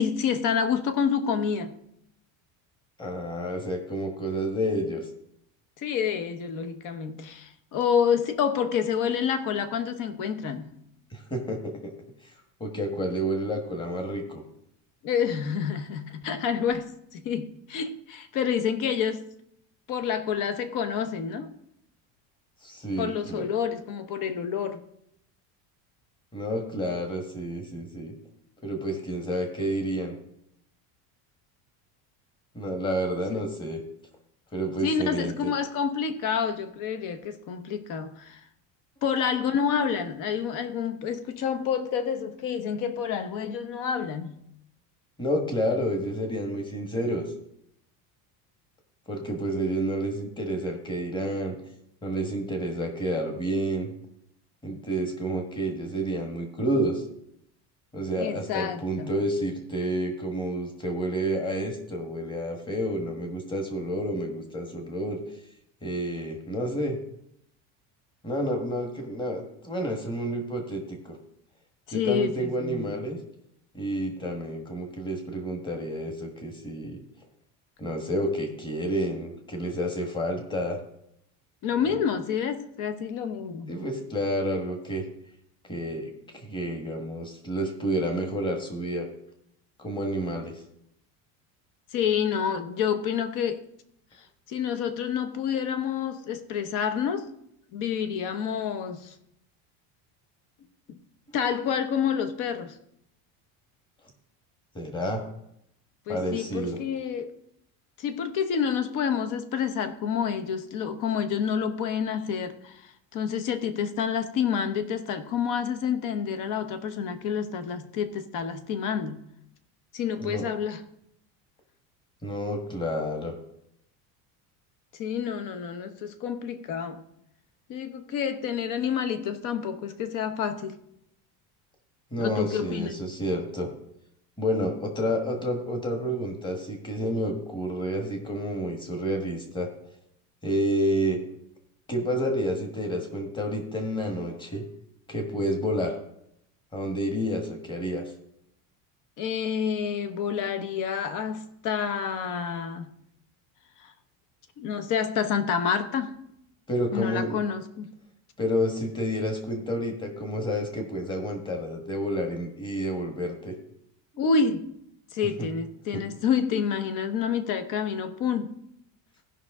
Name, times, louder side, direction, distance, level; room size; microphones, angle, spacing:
voice 1, 0.0-1.7 5.8-10.7 15.0-19.3 19.9-21.5 23.0-24.8 33.3-33.4 34.8-38.4 39.0-44.4 58.2-59.1 71.9-72.9 81.6-83.8 91.9-93.6 94.5-97.3 97.7-99.1 100.9-101.0 101.3-102.8 106.1-107.3 108.0-119.2 119.9-120.8 124.9-127.0 127.7-130.8 132.2-132.9 149.2-152.9 153.8-153.9 154.6-156.2 156.9-158.0 164.2-164.7 165.1-168.5, left 7 dB, 50° left, 0.9 m, -28 dB
voice 2, 3.0-5.0 11.1-11.9 12.2-12.3 12.6-14.4 22.6-23.5 26.3-28.1 28.6-30.1 32.5-33.8 34.5-35.5 45.2-47.2 49.1-51.6 52.0-53.9 54.6-57.0 57.9-65.2 65.8-67.0 68.2-71.2 71.9-73.2 73.7-77.0 77.8-80.8 81.9-82.0 83.7-85.0 85.7-89.1 89.8-90.6 104.7-105.2 106.1-106.8 120.2-120.5 122.2-123.3 132.1-133.7 134.4-139.7 140.4-141.2 141.9-144.6 145.1-145.9 146.7-148.0 156.7-157.4 158.4-163.6 165.4-165.5 165.9-166.0, equal, 10° left, 1.3 m, -29 dB
16.5 x 5.5 x 3.6 m
cardioid pair, 160°, 42 cm